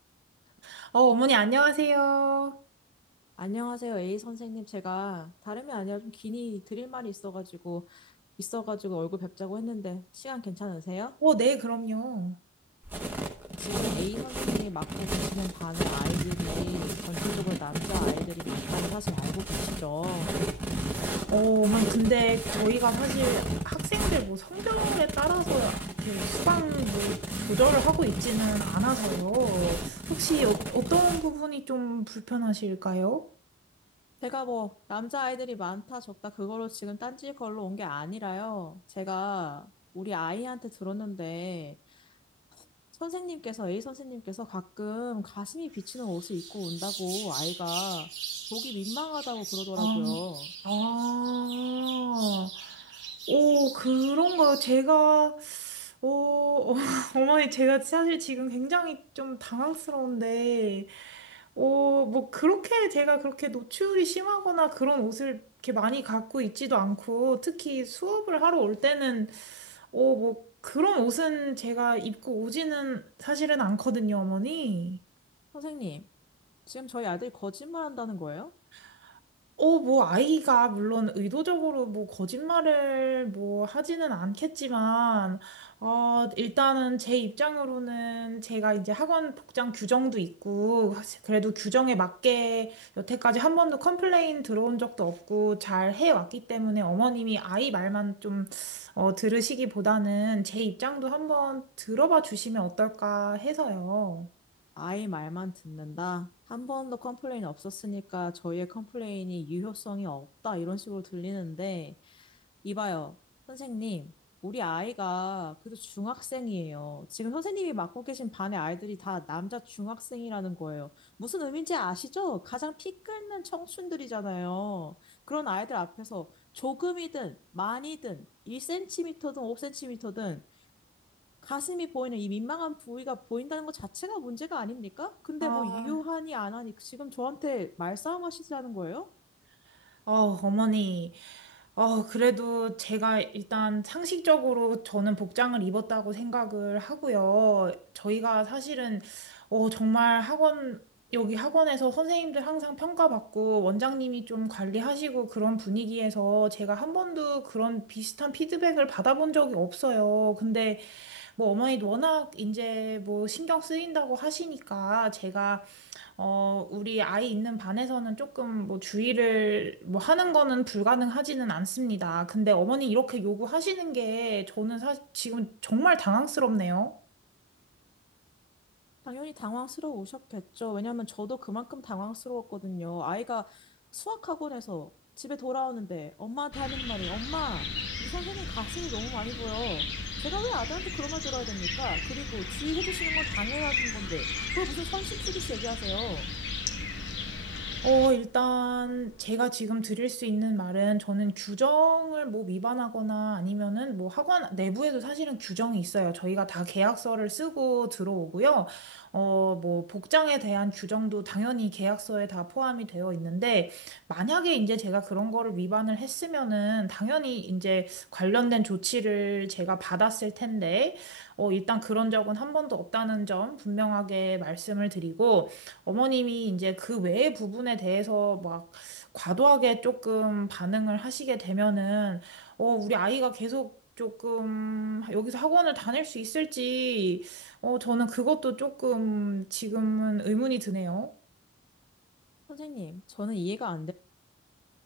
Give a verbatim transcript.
어, 어머니 안녕하세요. 안녕하세요, A 선생님. 제가 다름이 아니라 좀 긴히 드릴 말이 있어가지고, 있어가지고 얼굴 뵙자고 했는데, 시간 괜찮으세요? 어, 네, 그럼요. 지금 A 선생님이 맡고 계시는 반의 아이들이 전체적으로 남자 아이들이 많다는 사실 알고 계시죠? 어, 어머니 근데 저희가 사실 학생들 뭐 성별에 따라서 이렇게 수강 뭐 조절을 하고 있지는 않아서요. 혹시 어, 어떤 부분이 좀 불편하실까요? 제가 뭐, 남자 아이들이 많다, 적다, 그걸로 지금 딴지 걸러 온 게 아니라요. 제가 우리 아이한테 들었는데, 선생님께서, A 선생님께서 가끔 가슴이 비치는 옷을 입고 온다고 아이가 보기 민망하다고 아, 그러더라고요. 아, 오, 그런가요? 제가, 어, 어머니 제가 사실 지금 굉장히 좀 당황스러운데, 어, 뭐, 그렇게 제가 그렇게 노출이 심하거나 그런 옷을 이렇게 많이 갖고 있지도 않고, 특히 수업을 하러 올 때는, 어, 뭐, 그런 옷은 제가 입고 오지는 사실은 않거든요, 어머니. 선생님, 지금 저희 아들이 거짓말 한다는 거예요? 어, 뭐, 아이가 물론 의도적으로 뭐, 거짓말을 뭐, 하지는 않겠지만, 어, 일단은 제 입장으로는 제가 이제 학원 복장 규정도 있고, 그래도 규정에 맞게 여태까지 한 번도 컴플레인 들어온 적도 없고, 잘 해왔기 때문에 어머님이 아이 말만 좀, 어, 들으시기보다는 제 입장도 한번 들어봐 주시면 어떨까 해서요. 아이 말만 듣는다. 한 번도 컴플레인 없었으니까 저희의 컴플레인이 유효성이 없다. 이런 식으로 들리는데, 이봐요. 선생님, 우리 아이가 그래도 중학생이에요. 지금 선생님이 맡고 계신 반의 아이들이 다 남자 중학생이라는 거예요. 무슨 의미인지 아시죠? 가장 피 끓는 청춘들이잖아요. 그런 아이들 앞에서 조금이든 많이든 일 센티미터든 오 센티미터든 가슴이 보이는 이 민망한 부위가 보인다는 것 자체가 문제가 아닙니까? 근데 뭐 아, 유효하니 안 하니 지금 저한테 말싸움 하시자는 거예요? 어, 어머니. 어, 그래도 제가 일단 상식적으로 저는 복장을 입었다고 생각을 하고요. 저희가 사실은, 어, 정말 학원, 여기 학원에서 선생님들 항상 평가받고 원장님이 좀 관리하시고 그런 분위기에서 제가 한 번도 그런 비슷한 피드백을 받아본 적이 없어요. 근데 뭐 어머니도 워낙 이제 뭐 신경 쓰인다고 하시니까 제가 어, 우리 아이 있는 반에서는 조금 뭐 주의를 뭐 하는 거는 불가능하지는 않습니다. 근데 어머니 이렇게 요구하시는 게 저는 사실 지금 정말 당황스럽네요. 당연히 당황스러우셨겠죠. 왜냐하면 저도 그만큼 당황스러웠거든요. 아이가 수학학원에서 집에 돌아오는데 엄마한테 하는 말이 엄마, 우리 선생님 가슴이 너무 많이 보여. 제가 왜 아들한테 그런 말 들어야 됩니까? 그리고 주의해 주시는 건 당연한 건데 그걸 무슨 선심쓰듯이 얘기하세요. 어, 일단 제가 지금 드릴 수 있는 말은 저는 규정을 뭐 위반하거나 아니면은 뭐 학원 내부에도 사실은 규정이 있어요. 저희가 다 계약서를 쓰고 들어오고요. 어, 뭐 복장에 대한 규정도 당연히 계약서에 다 포함이 되어 있는데 만약에 이제 제가 그런 거를 위반을 했으면은 당연히 이제 관련된 조치를 제가 받았을 텐데 어, 일단 그런 적은 한 번도 없다는 점 분명하게 말씀을 드리고 어머님이 이제 그 외의 부분에 대해서 막 과도하게 조금 반응을 하시게 되면은, 어, 우리 아이가 계속 조금 여기서 학원을 다닐 수 있을지, 어, 저는 그것도 조금 지금은 의문이 드네요. 선생님, 저는 이해가 안 돼요.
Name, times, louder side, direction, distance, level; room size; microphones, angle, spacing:
voice 1, 0.6-2.5 11.2-12.4 20.8-33.2 49.8-50.2 50.6-52.8 53.3-75.0 79.6-104.3 135.4-136.0 140.1-141.5 141.8-150.8 151.1-165.6 165.9-176.9 197.8-233.7 234.0-241.1, right 4 dB, 65° right, 0.6 m, -27 dB
voice 2, 3.4-8.1 8.4-11.1 13.6-20.3 34.2-42.1 43.0-48.1 48.5-50.5 75.5-76.1 76.7-78.5 104.8-112.4 112.6-113.2 113.5-114.1 114.4-126.3 126.5-130.4 131.4-139.1 179.0-184.9 185.2-187.7 188.0-189.8 190.2-196.3 242.5-243.9, left 3 dB, 30° left, 0.4 m, -35 dB
sound 1, 12.9-31.3, right 1 dB, 10° right, 0.9 m, -32 dB
sound 2, 45.8-54.7, right 8 dB, 80° right, 2.1 m, -39 dB
Birds In olive grove enhanced, 186.5-199.3, left 4 dB, 75° left, 1.3 m, -34 dB
11.5 x 9.9 x 2.4 m
head